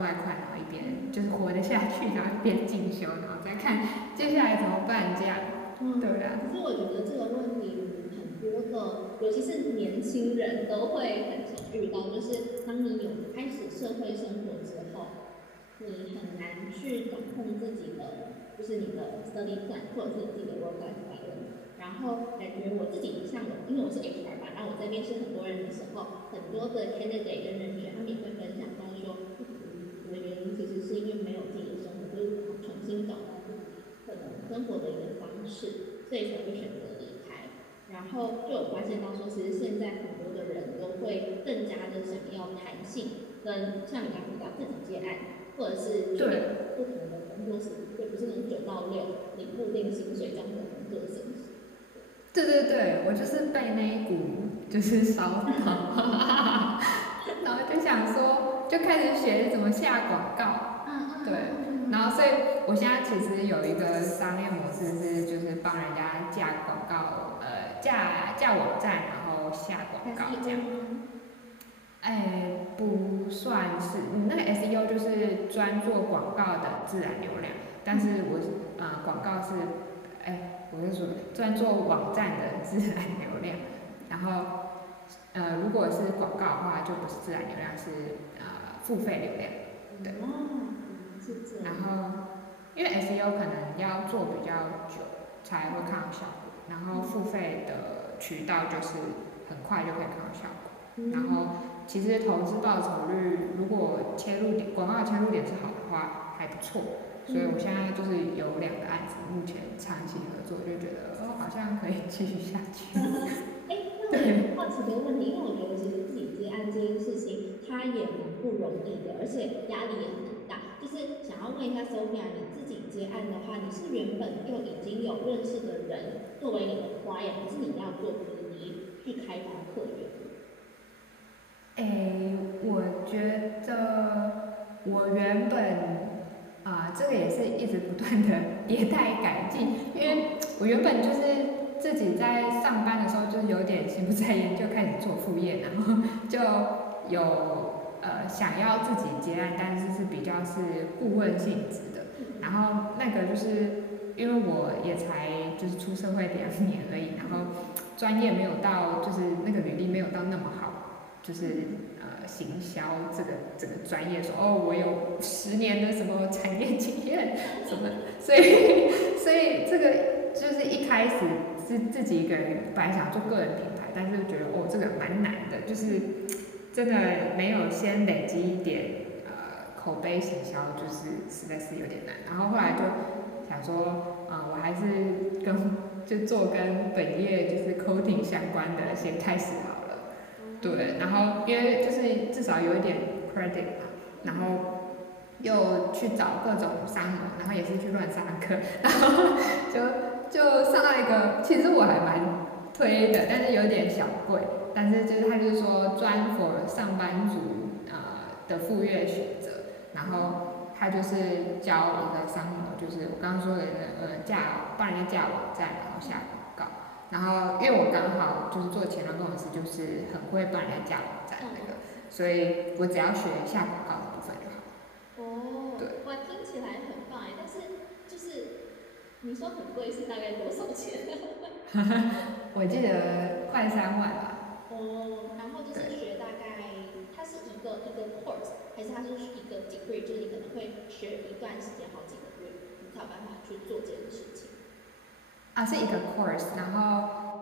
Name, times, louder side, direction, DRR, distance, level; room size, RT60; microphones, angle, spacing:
voice 1, 0.0-3.9 4.2-5.4 6.0-6.4 46.2-46.4 52.3-57.1 57.4-58.4 58.7-60.6 61.3-61.5 61.9-62.4 62.7-69.8 70.2-70.6 72.0-72.5 72.8-77.5 77.9-78.5 78.8-79.7 80.2-80.4 80.7-81.1 81.4-83.5 84.1-84.4 85.3-87.0 87.3-88.1 88.4-88.6 88.9-89.5 91.6-92.1 92.8-94.7 95.5-96.3 96.7-98.0 98.3-99.1 99.5-100.5 101.1-101.5 101.9-106.1 106.7-106.8 107.3-112.0 112.5-112.6 114.1-114.4 131.8-133.4 133.7-134.3 134.8-136.1 136.7-138.4 138.7-140.2 140.6-141.5 141.8-146.0 146.3-146.6 147.0-147.7 148.0-151.6 151.9-152.0 152.4-153.7 154.2-157.4 158.0-160.7 161.4-161.6 162.0-162.1 162.4-163.4 163.6-165.0 165.2-167.5 167.8-167.9 168.3-170.0 170.4-171.3 171.7-176.0 176.8-178.9 179.3-179.5 179.8-182.0 182.3-182.9 183.5-184.0 184.3-185.7 186.1-189.6 190.6-193.1 193.4-193.6 194.2-194.6 195.4-199.9 200.3-202.3 202.8-204.5 204.7-208.2 208.5-209.1 209.5-209.6 209.9-210.3 210.8-216.2 216.6-216.7 217.1-221.0 221.3-221.4 222.2-222.5 222.8-224.0 225.8-225.9 231.7-232.3 232.5-234.1 235.7-235.9 245.6-247.0, right 1 dB, 55° right, 2 dB, 1.6 m, -27 dB
voice 2, 0.8-1.2 5.8-6.2 6.4-15.1 15.8-21.5 21.8-33.8 34.1-35.8 36.1-37.5 37.9-43.2 43.4-45.3 45.6-46.4 46.8-51.6 51.9-52.0 53.1-53.2 55.4-56.1 56.9-57.6 60.9-62.0 70.0-71.0 77.9-78.1 83.8-84.1 89.9-91.8 96.9-97.1 101.0-101.5 107.3-107.6 112.9-113.4 113.7-130.3 140.0-140.2 152.1-152.5 157.2-157.6 161.4-161.7 167.4-168.1 175.8-176.4 182.6-183.4 188.8-189.3 190.4-191.3 194.1-194.9 210.0-210.6 216.0-216.2 221.4-222.0 225.1-227.7 228.1-228.5 229.2-231.5 234.7-238.5 238.8-242.5 242.8-244.4, equal, 5° right, -5 dB, 2.9 m, -35 dB
14.0 x 13.5 x 7.2 m, 2.1 s
head